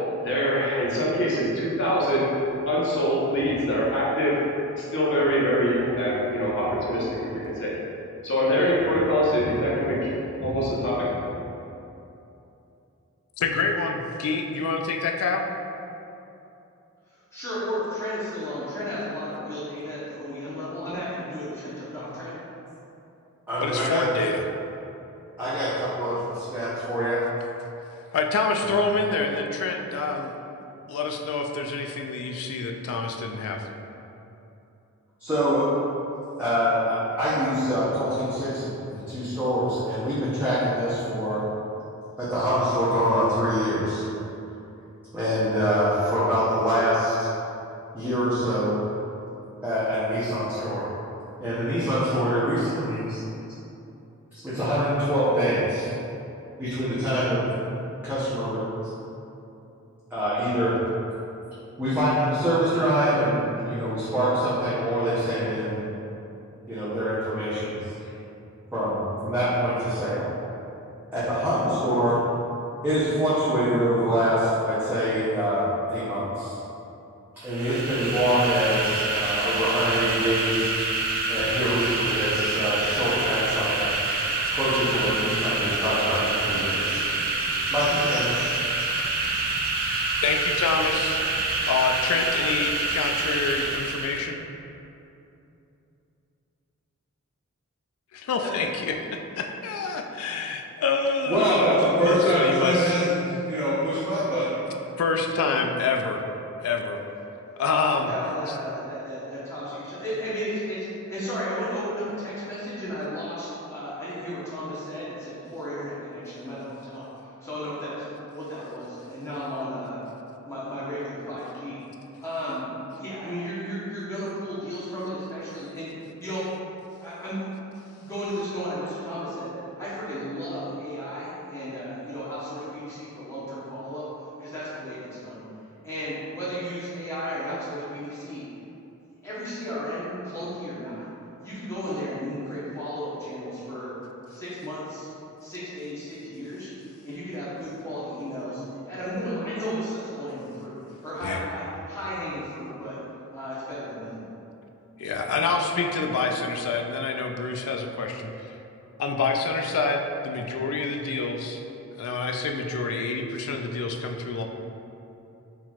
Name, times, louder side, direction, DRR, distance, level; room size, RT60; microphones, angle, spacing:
voice 1, 0.2-2.3 2.7-4.4 4.8-7.0 7.3-7.7 8.2-10.1 10.4-11.1, equal, 55° left, -6 dB, 1.0 m, -24 dB
voice 2, 13.4-15.4 23.6-24.4 28.1-30.3 30.9-33.7 90.2-91.2 91.7-94.4 98.1-103.0 105.0-106.2 106.6-107.0 107.6-108.1 151.2-151.4 155.0-158.5 159.0-161.6 161.9-164.4, left 4 dB, 75° left, 4 dB, 0.3 m, -27 dB
voice 3, 17.3-22.3 98.4-98.5 108.1-117.1 117.4-120.0 120.5-121.8 122.2-122.6 123.0-125.9 126.2-126.5 127.0-127.4 128.0-129.5 129.7-134.1 134.4-135.4 135.8-138.5 139.2-141.0 141.4-143.9 144.3-145.1 145.4-146.7 147.0-153.0 153.3-154.2, equal, 15° left, -10 dB, 0.9 m, -34 dB
voice 4, 23.5-24.0 25.4-27.2 28.6-28.7 35.2-35.7 36.4-41.4 42.2-44.0 45.1-47.3 47.9-48.8 49.6-50.9 51.4-53.2 54.4-55.9 56.6-57.4 58.0-58.6 60.1-60.8 61.8-65.9 66.7-67.9 68.7-70.3 71.1-72.2 72.8-76.6 77.4-80.7 81.3-83.9 84.5-87.0 87.7-88.6 101.3-103.2 103.5-104.6, equal, 10° right, -13 dB, 0.8 m, -25 dB
sound 1, 77.4-94.3, right 3 dB, 45° right, 0.4 m, -27 dB
4.3 x 3.8 x 2.4 m, 2.8 s
head